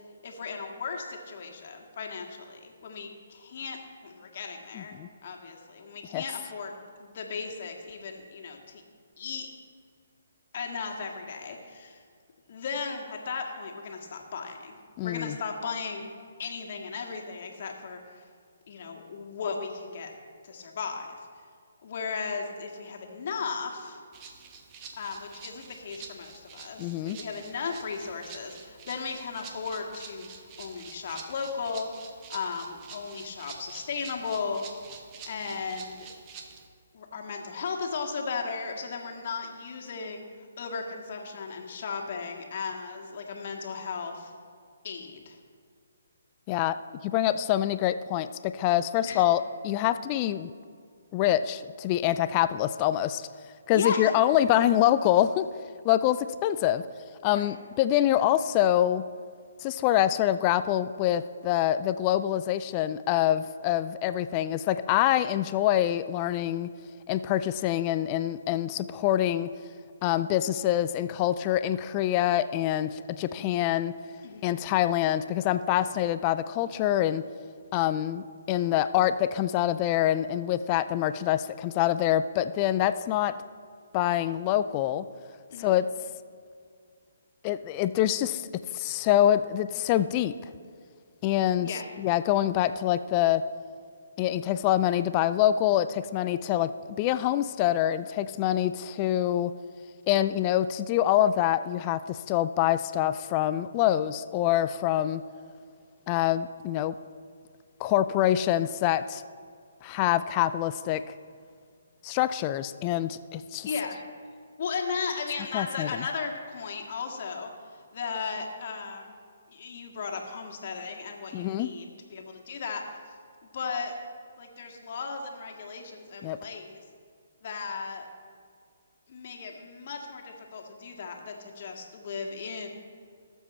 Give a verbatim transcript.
if we're in a worse situation financially, when we can't, when we're getting there, mm-hmm. obviously, when we can't yes. afford the basics, even, you know, to eat enough every day, then at that point, we're going to stop buying. Mm. We're going to stop buying anything and everything except for, you know, what we can get to survive. Whereas if we have enough, um, which isn't the case for most of us, mm-hmm. if we have enough resources, then we can afford to only shop local, um, only shop sustainable, and our mental health is also better, so then we're not using overconsumption and shopping as like a mental health aid. Yeah, you bring up so many great points because first of all, you have to be rich to be anti-capitalist almost. Because yeah. if you're only buying local, local is expensive. Um, but then you're also, this is where I sort of grapple with the, the globalization of, of everything. It's like I enjoy learning and purchasing and, and, and supporting um, businesses and culture in Korea and Japan and Thailand because I'm fascinated by the culture and um, in the art that comes out of there and, and with that, the merchandise that comes out of there. But then that's not buying local. So it's, it, it there's just, it's so, it's so deep. And yeah, yeah going back to like the, it, it takes a lot of money to buy local. It takes money to like be a homesteader. It takes money to, and you know, to do all of that, you have to still buy stuff from Lowe's or from, uh, you know, corporations that have capitalistic structures, and it's just yeah. Well, and that I mean that's a, another point also that uh, you brought up homesteading and what you mm-hmm. need to be able to do that, but like there's laws and regulations in yep. place that make it much more difficult to do that than to just live in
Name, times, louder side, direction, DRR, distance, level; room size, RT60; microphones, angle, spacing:
voice 1, 0.2-5.0 5.2-8.8 9.2-9.5 10.5-12.0 12.5-16.1 16.4-18.2 18.7-20.1 20.4-21.1 21.8-24.0 25.0-30.3 30.6-31.9 32.3-34.6 35.3-36.1 36.9-40.2 40.6-44.3 44.8-45.4 49.0-49.2 53.7-54.1 57.3-57.6 74.2-74.5 85.5-85.8 91.6-91.9 113.7-114.0 114.6-119.2 119.5-122.8 123.5-124.0 124.4-126.8 127.4-128.1 129.1-132.7, left 5 dB, 50° left, 2 dB, 1.9 m, -36 dB
voice 2, 4.7-5.1 6.1-6.2 15.0-15.4 26.8-27.2 46.5-46.8 47.0-50.5 51.1-53.3 53.7-55.4 55.8-56.8 57.2-59.0 59.6-66.7 67.1-69.5 70.0-73.9 74.4-77.2 77.7-83.3 83.9-85.0 85.6-85.9 87.4-88.5 88.7-90.4 91.2-91.7 92.0-93.4 94.2-96.7 97.0-99.5 100.1-105.2 106.1-106.9 107.8-109.2 109.8-111.0 112.0-113.7 115.5-116.0 121.3-121.7 126.2-126.4, left 12 dB, 30° left, 13 dB, 0.4 m, -25 dB
Rattle (instrument), 24.1-36.7, right 6 dB, 30° right, 1.2 m, -47 dB
19.0 x 7.4 x 4.3 m, 2.1 s
hypercardioid pair, 145°, 0 cm